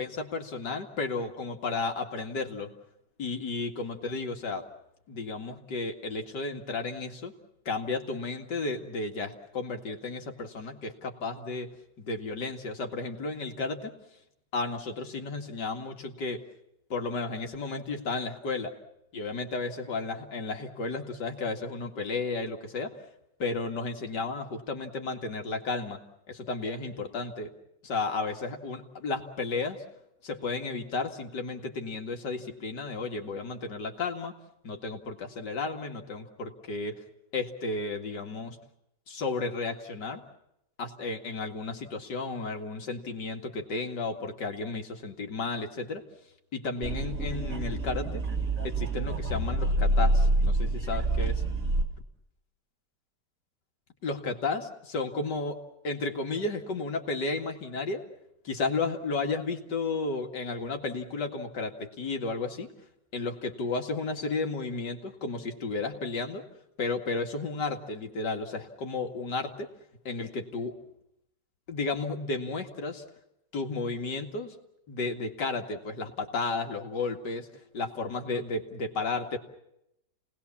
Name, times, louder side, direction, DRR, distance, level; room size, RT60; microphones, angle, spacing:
voice 1, 0.0-2.7 3.2-4.7 5.1-7.3 7.7-14.0 14.5-16.4 16.9-18.7 19.1-23.1 23.4-26.0 26.3-27.5 27.8-29.8 30.2-34.3 34.6-37.0 37.3-38.6 39.1-40.2 40.8-46.0 46.5-48.3 48.6-51.4 54.0-58.0 58.4-62.7 63.1-66.4 66.8-69.7 70.0-70.8 71.7-73.0 73.5-74.6 74.9-79.4, left 3 dB, 85° left, 4 dB, 2.7 m, -33 dB
sound 1, 46.8-51.8, right 1 dB, 50° right, 2.9 m, -27 dB
30.0 x 19.5 x 7.2 m, 0.81 s
omnidirectional pair, 1.8 m